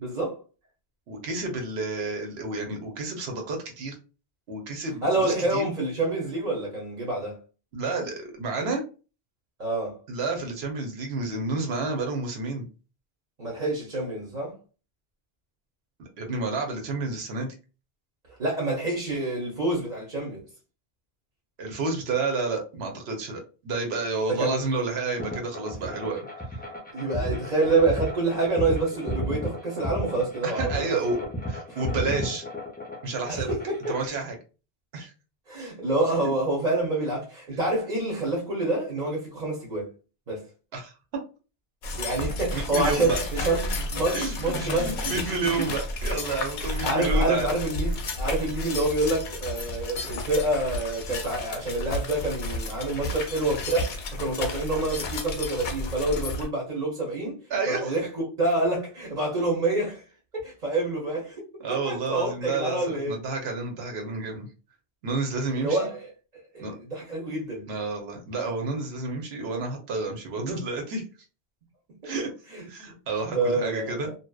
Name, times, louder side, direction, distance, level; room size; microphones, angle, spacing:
voice 1, 0.0-0.4 5.0-7.4 9.6-10.0 13.4-14.6 18.4-20.4 24.3-24.6 26.9-31.2 31.7-31.8 33.3-34.0 35.5-39.9 40.3-40.5 42.0-45.7 46.8-57.4 57.7-60.0 60.3-61.4 61.8-63.2 65.5-66.1 66.5-67.7 72.0-72.1 72.5-72.7 73.3-74.1, right 2 dB, 45° right, 0.7 m, -27 dB
voice 2, 1.1-4.0 4.5-5.6 7.7-8.8 10.1-12.7 16.0-17.5 21.6-26.3 30.4-31.2 31.5-32.4 33.0-33.6 33.9-34.3 34.9-35.1 35.6-35.7 40.7-40.9 42.5-43.2 44.1-44.4 44.7-47.5 57.5-57.9 61.6-64.5 65.0-65.9 66.6-66.7 67.7-71.0 72.0-72.3 72.7-74.1, right 3 dB, 80° right, 1.0 m, -30 dB
sound 1, 25.2-34.1, equal, 15° left, 0.3 m, -33 dB
sound 2, 41.8-56.5, left 2 dB, 55° left, 0.6 m, -32 dB
2.7 x 2.0 x 2.2 m
omnidirectional pair, 1.1 m